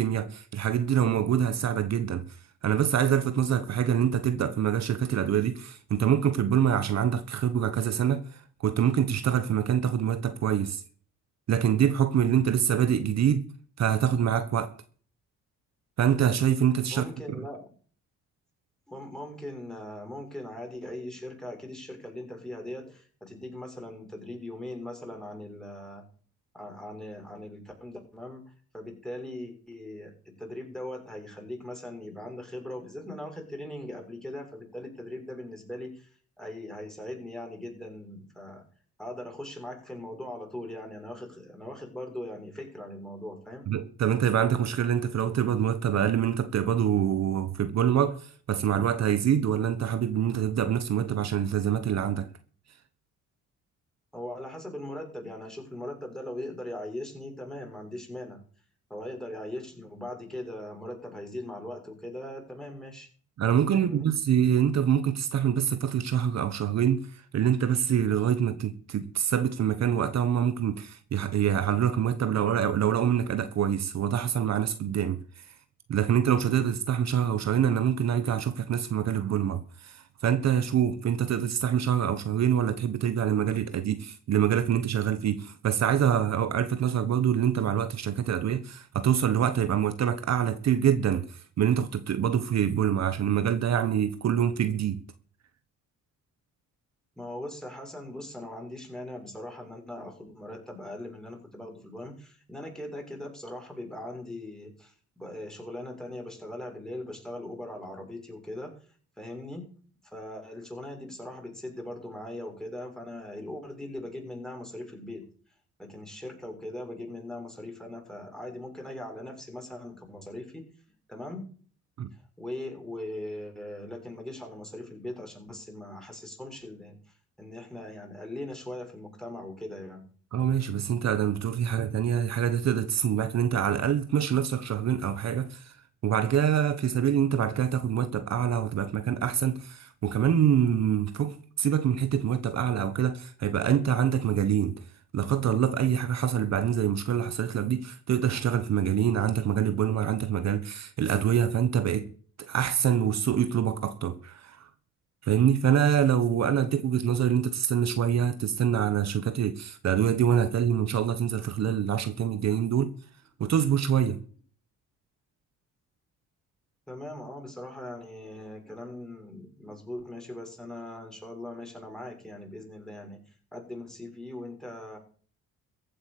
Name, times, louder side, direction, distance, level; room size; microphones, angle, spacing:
voice 1, 0.0-2.3 2.6-10.8 11.5-13.5 13.8-14.7 16.0-17.1 17.4-17.5 43.7-52.3 63.4-75.5 75.9-95.0 122.0-122.1 130.3-135.8 136.0-144.8 145.1-152.1 152.4-154.7 155.2-162.9 163.4-164.2, right 9 dB, 60° right, 1.4 m, -25 dB
voice 2, 16.9-17.7 18.9-26.0 26.5-28.4 28.7-36.1 36.4-38.6 39.0-43.7 54.1-58.4 58.9-63.1 63.7-64.1 97.2-108.7 109.2-109.7 110.0-115.3 115.8-120.7 121.1-121.5 122.1-127.0 127.4-130.1 166.9-173.2 173.5-175.0, left 1 dB, ahead, 7.0 m, -40 dB
15.0 x 8.7 x 6.9 m
cardioid pair, 90°, 30 cm